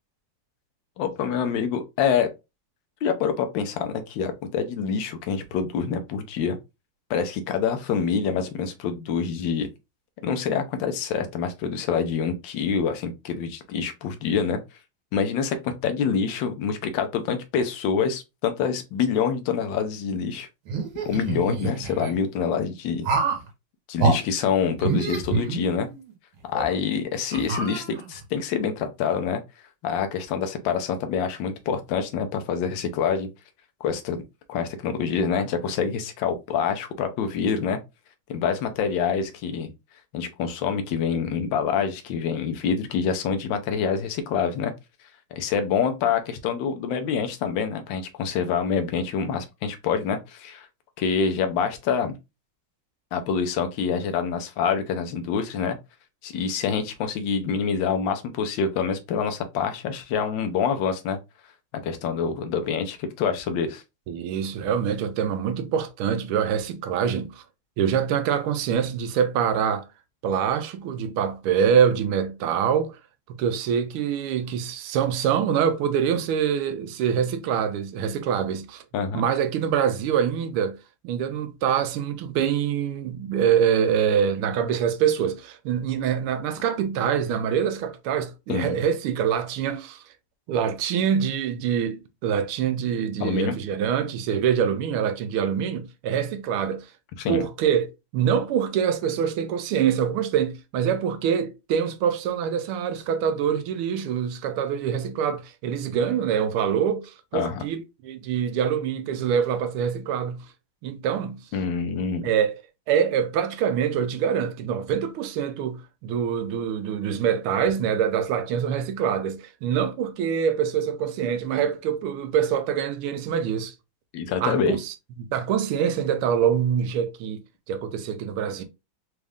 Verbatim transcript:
Opa, meu amigo, é, tu já parou para pensar, né, que a quantidade de lixo que a gente produz, né, por dia, parece que cada família mais ou menos produz de, eu não sei a quantidade certa, mas produz, sei lá, de um quilo, assim, quilo de lixo por dia, né? Imagina essa quantidade de lixo multiplicado por tantas pessoas, tantas bilhões de toneladas de lixo, ou milhões, né, sei lá, mil toneladas de, de lixo que são produzidos todo dia, né? Aí esse, esse lixo tem que, tem que ser bem tratado, né? A questão da separação também acho muito importante, né? Para fazer a reciclagem com essa, com as tecnologias, né? A gente já consegue reciclar o plástico, o próprio vidro, né? Tem vários materiais que a gente consome, que vem em embalagens, que vem em vidro, que já são de materiais recicláveis, né? Isso é bom para a questão do, do meio ambiente também, né? Para a gente conservar o meio ambiente o máximo que a gente pode, né? Porque já basta a poluição que é gerada nas fábricas, nas indústrias, né? E se a gente conseguir minimizar o máximo possível, pelo menos pela nossa parte, acho que já é um bom avanço, né? Na questão do, do ambiente. O que que tu acha sobre isso? Isso, realmente é um tema muito importante, viu? A reciclagem. Eu já tenho aquela consciência de separar plástico de papel, de metal, porque eu sei que, que são, são, né? Poderiam ser, ser recicláveis, recicláveis. Aham. Mas aqui no Brasil ainda, ainda não está assim, muito bem é, é, é, na cabeça das pessoas. E na- na- nas capitais, na maioria das capitais, re- Sim. recicla latinha Latinha de, de, latinha de, de Alumínio? refrigerante, cerveja de alumínio, a latinha de alumínio é reciclada. Sim. Por quê? Não porque as pessoas têm consciência, algumas têm, mas é porque tem os profissionais dessa área, os catadores de lixo, os catadores de reciclado. Eles ganham, né, um valor por Aham. quilo de, de, de alumínio que eles levam lá para ser reciclado. Então, Hum, é, é, é praticamente, eu te garanto que noventa por cento do, do, do- dos metais, né, da- das latinhas são recicladas. Não porque a pessoa é consciente, mas é porque o, o pessoal está ganhando dinheiro em cima disso. A, exatamente. cons- a consciência ainda está longe aqui de acontecer aqui no Brasil.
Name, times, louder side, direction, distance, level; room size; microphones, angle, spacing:
voice 1, 1.0-2.3 3.0-6.6 7.1-9.7 10.2-14.6 15.1-20.5 21.0-23.1 23.9-25.9 26.5-29.4 29.8-33.3 33.8-34.2 34.5-37.8 38.3-39.7 40.1-44.7 45.3-50.7 51.0-52.1 53.1-55.8 56.2-61.2 61.8-63.8 78.9-79.2 88.5-88.8 93.2-93.6 97.2-97.4 107.3-107.6 111.5-112.3 124.1-124.8, left 6 dB, 70° left, 1.3 m, -26 dB
sound 1, 20.7-22.1 23.0-23.5 24.0-24.2 24.8-26.0 26.5-26.6 27.3-28.2, right 4 dB, 65° right, 1.8 m, -26 dB
voice 2, 64.1-67.4 67.8-69.9 70.2-73.0 73.3-78.8 79.1-80.8 81.0-90.0 90.5-96.9 97.3-97.9 98.1-110.5 110.8-111.4 112.2-112.5 112.9-123.7 124.4-128.6, right 8 dB, 90° right, 1.5 m, -25 dB
4.3 x 2.4 x 3.4 m
omnidirectional pair, 2.3 m